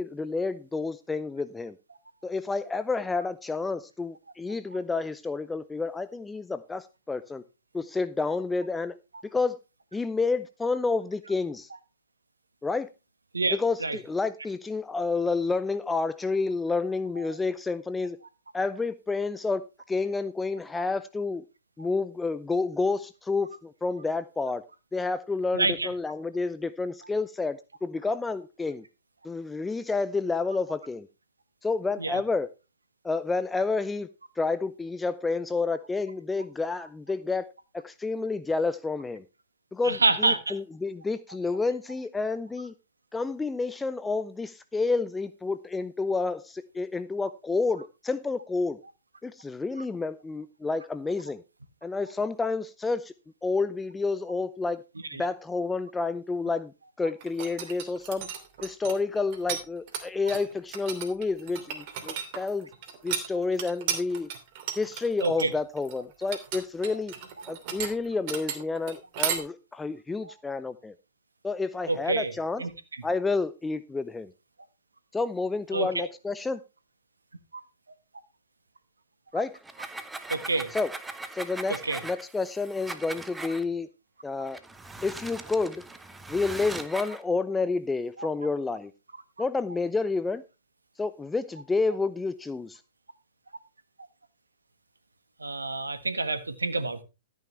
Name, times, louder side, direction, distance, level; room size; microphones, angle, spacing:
voice 1, 0.0-1.7 2.2-7.4 7.7-9.0 9.3-9.6 9.9-11.7 12.6-12.9 13.5-18.2 18.5-21.4 21.8-24.6 24.9-28.8 29.2-31.1 31.6-32.5 33.0-34.1 34.4-37.5 37.7-39.2 39.7-42.7 43.1-48.8 49.2-51.4 51.8-53.1 53.4-54.8 55.2-56.7 57.0-58.3 58.6-62.7 63.0-64.3 64.8-67.1 67.5-70.9 71.4-72.6 73.0-74.3 75.1-76.6 79.3-79.6 80.7-80.9 81.3-83.9 84.2-84.6 85.0-85.8 86.3-88.9 89.4-90.4 91.0-92.8, left 3 dB, 10° left, 0.5 m, -29 dB
voice 2, 13.3-14.0 25.5-25.9 32.0-32.2 39.8-40.5 55.1-55.2 65.2-65.5 71.9-72.3 72.6-72.7 75.7-76.1 80.3-80.7 81.8-82.0 88.2-88.3 95.4-97.0, right 3 dB, 80° right, 1.3 m, -27 dB
sound 1, 57.2-59.6 59.9-69.4, right 8 dB, 40° right, 2.8 m, -34 dB
sound 2, 79.6-83.6 84.4-87.2, right 2 dB, 5° right, 1.1 m, -40 dB
13.5 x 9.3 x 3.2 m
figure-of-eight pair, 110°, 0 cm